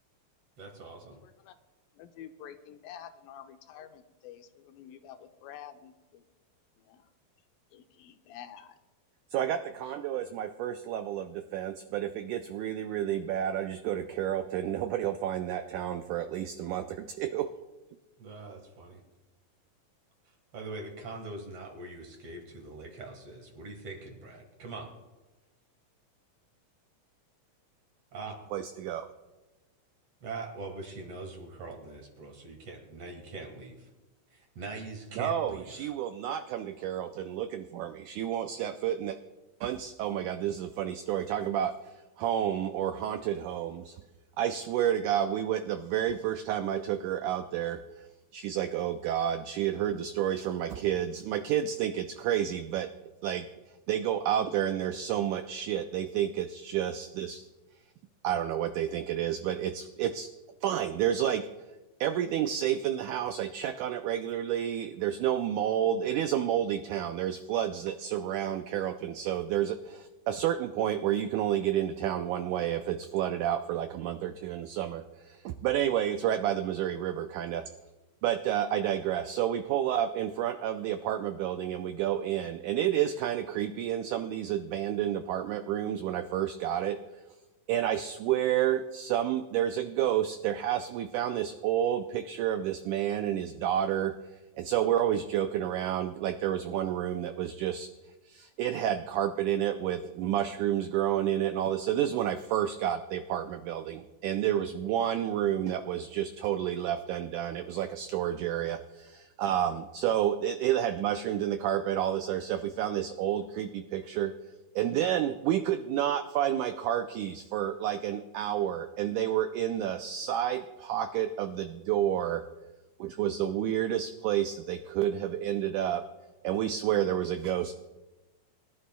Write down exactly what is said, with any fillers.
That's awesome. We're gonna, gonna do Breaking Bad in our retirement days. We're gonna move out with Brad and yeah, Breaking Bad. So I got the condo as my first level of defense, but if it gets really, really bad, I just go to Carrollton. Nobody will find that town for at least a month or two. Ah, that's funny. By the way, the condo is not where you escaped to. The lake house is. What are you thinking, Brad? Come on. Ah, place to go. Ah, well, but she knows who Carlton is, bro. So you can't. Now you can't leave. Now you just can't. No, leave. She will not come to Carrollton looking for me. She won't step foot in it. Once, oh my God, this is a funny story. Talking about home or haunted homes. I swear to God, we went the very first time I took her out there. She's like, oh God, she had heard the stories from my kids. My kids think it's crazy, but like they go out there and there's so much shit. They think it's just this, I don't know what they think it is, but it's, it's fine. There's like, everything's safe in the house. I check on it regularly. There's no mold. It is a moldy town. There's floods that surround Carrollton. So there's a, a certain point where you can only get into town one way if it's flooded out for like a month or two in the summer. But anyway, it's right by the Missouri River kind of. But uh, I digress. So we pull up in front of the apartment building and we go in. And it is kind of creepy in some of these abandoned apartment rooms when I first got it. And I swear some, there's a ghost. There has, we found this old picture of this man and his daughter. And so we're always joking around. Like there was one room that was just, it had carpet in it with mushrooms growing in it and all this. So this is when I first got the apartment building. And there was one room that was just totally left undone. It was like a storage area. Um, so it, it had mushrooms in the carpet, all this other stuff. We found this old creepy picture. And then we could not find my car keys for like an hour, and they were in the side pocket of the door, which was the weirdest place that they could have ended up. And we swear there was a ghost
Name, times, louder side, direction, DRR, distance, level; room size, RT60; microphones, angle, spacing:
voice 1, 0.6-1.2 18.2-19.0 20.5-24.9 28.1-28.4 30.2-33.9 34.3-35.9, right 3 dB, 50° right, 2 dB, 2.2 m, -42 dB
voice 2, 2.0-6.2 6.8-7.1 7.7-8.8 9.9-10.0, left 9 dB, 80° left, 7 dB, 2.4 m, -48 dB
voice 3, 9.3-17.5 28.5-29.1 35.2-39.2 39.6-41.7 42.2-43.9 44.4-47.8 48.3-52.9 53.2-53.5 53.9-57.5 58.2-60.3 60.6-61.5 62.0-77.6 78.2-87.0 87.7-94.1 94.6-97.9 98.3-114.3 114.7-122.4 123.0-126.0 126.4-127.7, right 10 dB, 85° right, 8 dB, 1.8 m, -30 dB
22.5 x 11.0 x 2.3 m, 1.1 s
omnidirectional pair, 4.1 m